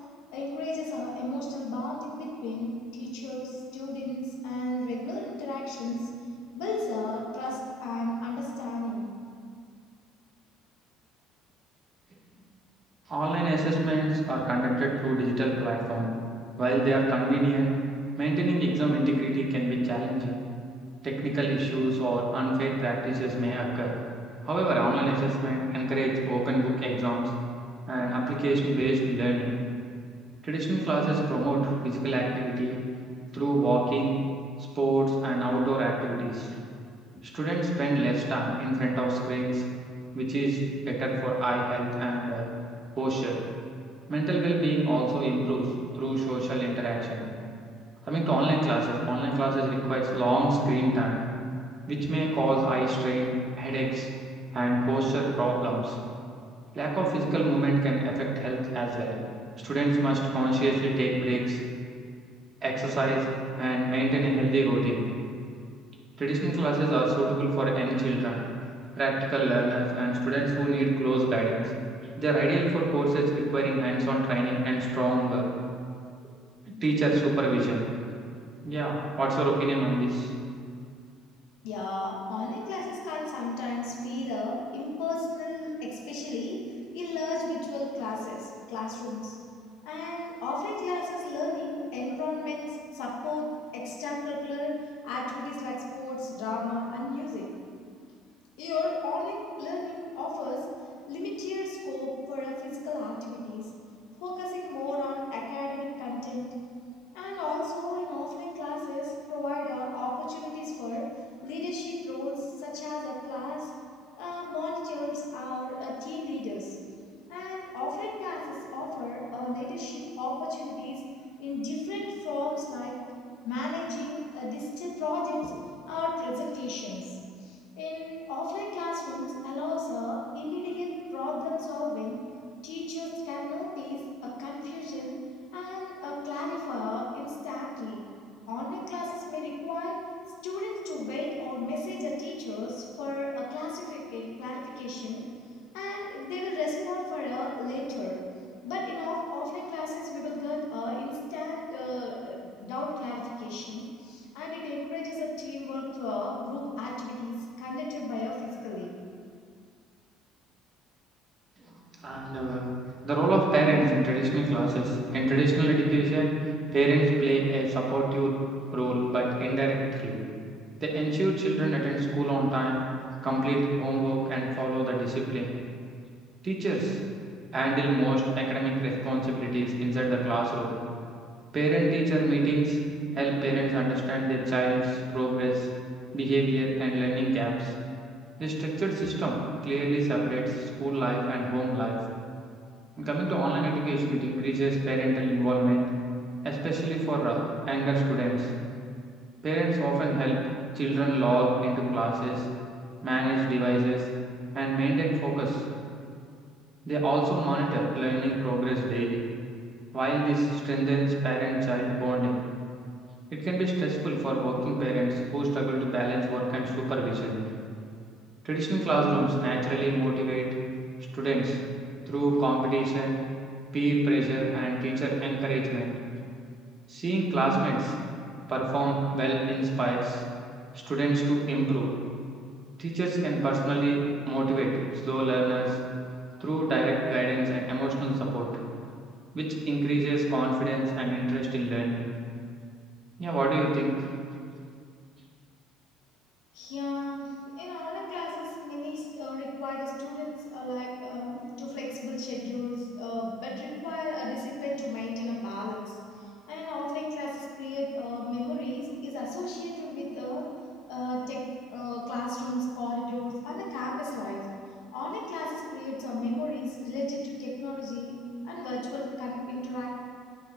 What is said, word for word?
encourages an emotional bonding between teachers, students, and regular interactions builds a trust and understanding. Online assessments are conducted through digital platform. While they are convenient, maintaining exam integrity can be challenging. Technical issues or unfair practices may occur. However, online assessment encourages open book exams and application based learning. Traditional classes promote physical activity through walking, sports, and outdoor activities. Students spend less time in front of screens, which is better for eye health and uh, posture. Mental well being also improves through social interaction. Coming to online classes, online classes requires long screen time, which may cause eye strain, headaches, and posture problems. Lack of physical movement can affect health as well. Students must consciously take breaks, exercise, and maintain a healthy routine. Traditional classes are suitable for young children, practical learners, and students who need close guidance. They are ideal for courses requiring hands-on training and strong uh, teacher supervision. Yeah, what's your opinion on this? Yeah, online classes can sometimes feel uh, impersonal, especially in large virtual classes, classrooms. And offline classes learning environments support extracurricular activities like sports, drama, and music. Your online learning offers limited scope for uh, physical activities, focusing more on academic content. And also, in offline classes, provide uh, opportunities for leadership roles such as a class uh, monitors or uh, team leaders. And offline classes offer uh, leadership opportunities in different forms like managing uh, digital projects or presentations. In offline classrooms allows uh, immediate problem solving. Teachers can notice a confusion and uh, clarify instantly. Online classes may require students to wait or message the teachers for a classifica- clarification, and they will respond for a later. But in off- offline classes, we will get uh, instant uh, doubt clarification, and it encourages a teamwork through uh, group activities conducted by a physically. And uh, the role of parents in traditional classes. In traditional education, parents play a supportive role but indirectly. They ensure children attend school on time, complete homework, and follow the discipline. Teachers handle most academic responsibilities inside the classroom. Parent teacher meetings help parents understand their child's progress, behavior, and learning gaps. The structured system clearly separates school life and home life. Coming to online education, it increases parental involvement, especially for uh, younger students. Parents often help children log into classes, manage devices, and maintain focus. They also monitor learning progress daily. While this strengthens parent child bonding, it can be stressful for working parents who struggle to balance work and supervision. Traditional classrooms naturally motivate students through competition, peer pressure, and teacher encouragement. Seeing classmates perform well inspires students to improve. Teachers can personally motivate slow learners through direct guidance and emotional support, which increases confidence and interest in learning. Yeah, what do you think? Yeah, in online classes, many uh, require the students uh, like um, to flexible schedules, uh, but require a discipline to maintain a balance. And offline classes create uh, memories is associated with the uh, tech uh, classrooms, corridors, and the campus life. Online classes create some memories related to technology and virtual con- interaction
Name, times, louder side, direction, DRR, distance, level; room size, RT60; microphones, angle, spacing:
voice 1, 0.3-6.1 6.5-9.1 81.6-89.4 89.8-94.8 95.0-97.5 98.6-100.7 101.1-103.7 104.2-106.5 107.1-111.1 111.4-113.7 114.1-116.8 117.3-121.0 121.4-123.0 123.4-125.5 125.8-132.2 132.6-135.1 135.5-138.0 138.5-140.0 140.4-145.2 145.7-148.2 148.6-158.9 246.5-260.5 260.9-264.5 264.9-268.2 268.4-269.9, left 2 dB, 65° left, -2 dB, 1.6 m, -34 dB
voice 2, 13.1-16.1 16.6-17.7 18.2-20.4 21.0-23.9 24.4-27.3 27.9-29.5 30.4-32.8 33.3-34.2 34.7-36.5 37.3-39.6 40.1-40.6 40.8-42.5 42.9-43.4 44.1-47.3 48.0-51.2 51.9-54.1 54.5-56.0 56.7-59.1 59.6-61.6 62.6-63.3 63.6-65.0 66.2-68.4 69.0-71.6 72.2-75.5 76.7-77.8 78.6-80.3 161.6-162.7 163.0-166.3 166.7-168.3 168.7-170.2 170.8-172.8 173.2-175.5 176.4-177.0 177.5-180.8 181.5-182.8 183.1-185.7 186.1-187.7 188.4-192.0 193.0-195.8 196.4-197.4 197.7-198.5 199.4-200.4 200.7-202.5 203.0-204.0 204.5-205.6 206.8-209.2 209.9-212.4 213.3-217.4 218.4-220.5 221.1-221.6 222.1-223.2 223.7-225.9 226.9-228.0 228.5-230.2 230.9-231.9 232.8-235.8 236.4-238.5 239.3-242.1 243.2-244.1, right 2 dB, 35° right, -2 dB, 2.3 m, -26 dB
20.0 x 6.7 x 2.8 m, 2.2 s
figure-of-eight pair, 55°, 0 cm